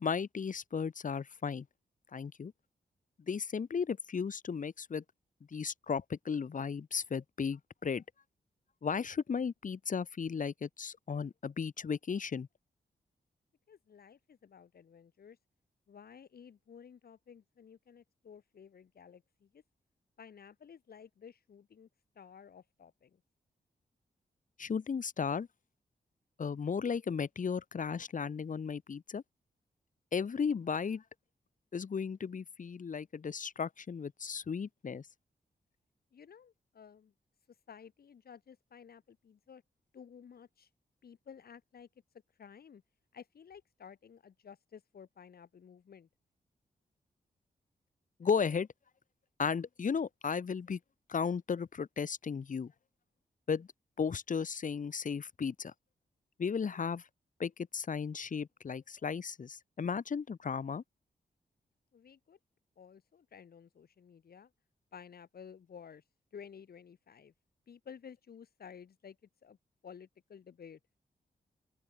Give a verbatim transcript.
My taste buds are fine, thank you. They simply refuse to mix with these tropical vibes with baked bread. Why should my pizza feel like it's on a beach vacation? Because life is about adventures. Why eat boring toppings when you can explore flavored galaxies? Pineapple is like the shooting star of toppings. Shooting star, uh, more like a meteor crash landing on my pizza. Every bite is going to be feel like a destruction with sweetness. You know, um, society judges pineapple pizza too much. People act like it's a crime. I feel like starting a justice for pineapple movement. Go ahead, and you know I will be counter protesting you with posters saying "Safe Pizza." We will have picket signs shaped like slices. Imagine the drama. We could also trend on social media pineapple wars twenty twenty-five. People will choose sides like it's a political debate.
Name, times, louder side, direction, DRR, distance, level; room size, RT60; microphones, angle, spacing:
voice 1, 0.0-1.7 2.1-2.5 3.3-5.0 5.5-8.0 8.8-12.5 24.6-25.5 26.4-29.2 30.1-31.0 31.7-35.1 48.2-48.7 49.4-50.8 51.1-52.7 53.5-53.7 54.0-55.7 56.4-57.1 57.4-60.8, left 6 dB, 55° left, 2.1 m, -35 dB
voice 2, 13.7-15.4 15.9-19.6 20.2-21.9 22.2-23.2 36.1-37.1 37.7-39.6 39.9-40.7 41.0-41.9 42.4-42.8 43.1-46.1 61.9-62.4 62.8-64.5 64.9-66.0 66.3-67.3 67.7-69.6 69.8-70.8, left 7 dB, 75° left, 7.3 m, -54 dB
open air
wide cardioid pair, 95°, 16 cm